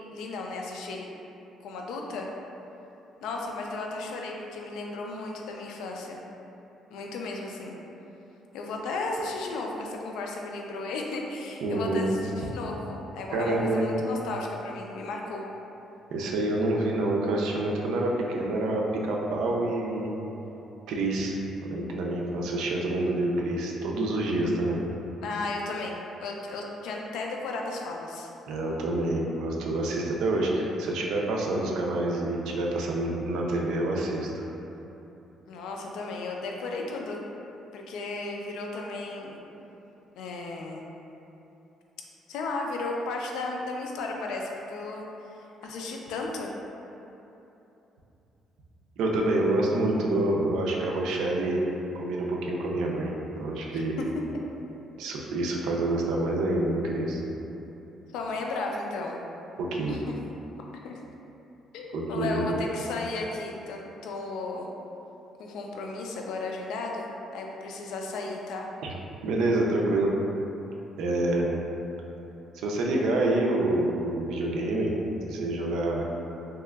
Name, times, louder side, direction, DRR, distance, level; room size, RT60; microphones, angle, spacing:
voice 1, 0.1-1.1 1.6-2.3 3.2-6.2 6.9-7.8 8.5-15.4 25.2-28.3 35.5-37.2 37.7-39.4 40.2-40.8 42.3-46.5 53.7-53.8 58.1-59.2 59.9-60.2 60.7-61.0 61.7-64.7 65.4-68.7, left 3 dB, 90° left, 0 dB, 0.4 m, -34 dB
voice 2, 11.6-12.1 13.3-13.8 16.1-20.2 20.9-21.4 21.6-24.8 28.5-34.4 49.0-51.6 52.0-54.0 55.0-57.2 59.6-60.0 61.9-62.6 68.8-68.9 69.2-70.1 71.0-71.6 72.6-75.0 75.3-76.1, right 2 dB, 85° right, -1 dB, 0.4 m, -27 dB
3.3 x 2.8 x 2.3 m, 3.0 s
cardioid pair, 155°, 0 cm